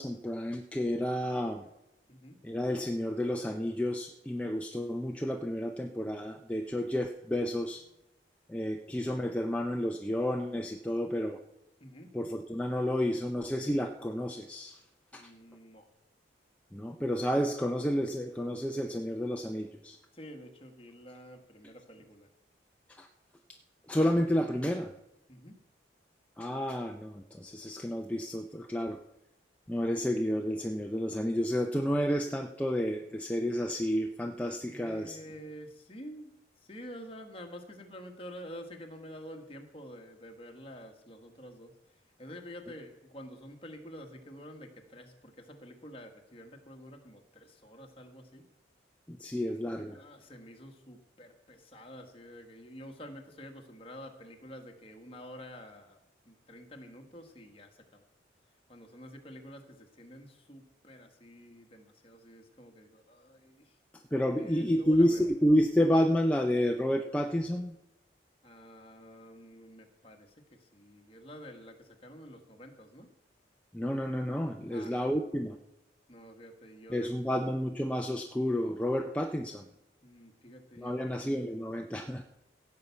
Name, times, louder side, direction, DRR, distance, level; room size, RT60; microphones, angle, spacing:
voice 1, 0.0-1.6 2.4-7.8 8.5-11.4 12.1-14.8 15.1-15.3 16.7-20.0 23.0-23.1 23.9-24.9 26.4-29.0 29.7-35.2 49.1-50.0 64.1-67.7 73.7-75.6 76.9-79.7 80.8-82.2, equal, 5° left, 3 dB, 0.5 m, -30 dB
voice 2, 11.8-12.1 15.1-15.9 20.1-22.3 25.3-25.6 34.7-36.3 36.6-41.7 42.2-48.4 49.4-56.0 56.2-58.0 58.7-63.8 64.4-65.3 68.4-73.1 74.7-75.1 76.1-77.4 80.0-81.2, equal, 30° left, 4 dB, 1.5 m, -49 dB
16.0 x 5.7 x 8.2 m, 0.89 s
head